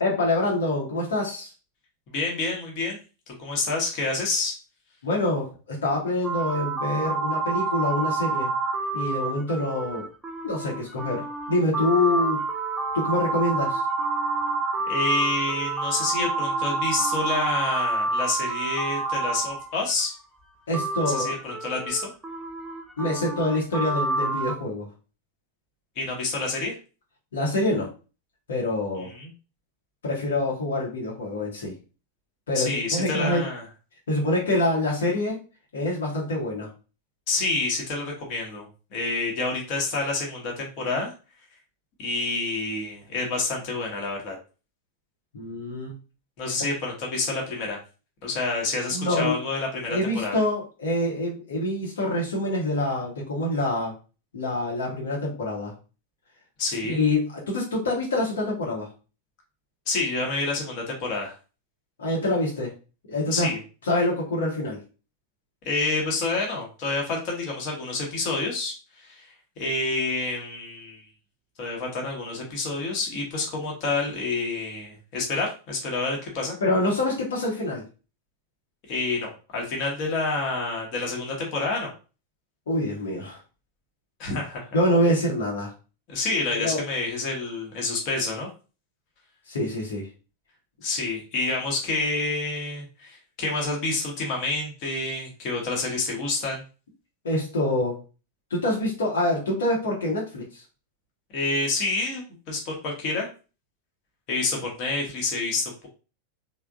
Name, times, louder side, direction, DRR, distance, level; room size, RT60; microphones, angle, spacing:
voice 1, 0.0-1.5 5.0-8.5 8.9-10.1 10.4-12.4 12.9-13.8 20.7-21.3 23.0-24.9 27.3-27.9 28.5-29.1 30.0-31.8 32.5-33.4 34.1-35.4 35.7-36.7 45.3-46.0 48.9-49.4 49.9-53.9 54.3-55.7 56.6-58.9 62.0-62.7 63.1-63.5 63.9-64.8 76.6-77.8 82.7-83.4 84.7-85.7 86.5-86.8 89.5-90.1 97.2-98.0 98.5-100.6, left 1 dB, 65° left, -3 dB, 0.8 m, -26 dB
voice 2, 2.1-3.0 3.4-4.5 14.9-20.1 21.0-22.1 26.0-26.8 29.0-29.3 32.5-33.6 37.3-41.1 42.0-44.4 46.4-47.8 48.2-50.4 56.6-57.0 59.9-61.3 63.3-63.6 65.6-69.3 69.6-71.0 71.6-76.6 78.9-81.9 84.2-84.7 86.1-88.5 90.8-96.6 101.3-103.3 104.3-105.9, left 3 dB, 40° left, -1 dB, 1.0 m, -28 dB
sound 1, 6.2-20.1 20.7-24.6, right 3 dB, 5° right, 0.5 m, -28 dB
3.4 x 2.1 x 2.4 m, 0.33 s
figure-of-eight pair, 90°, 0 cm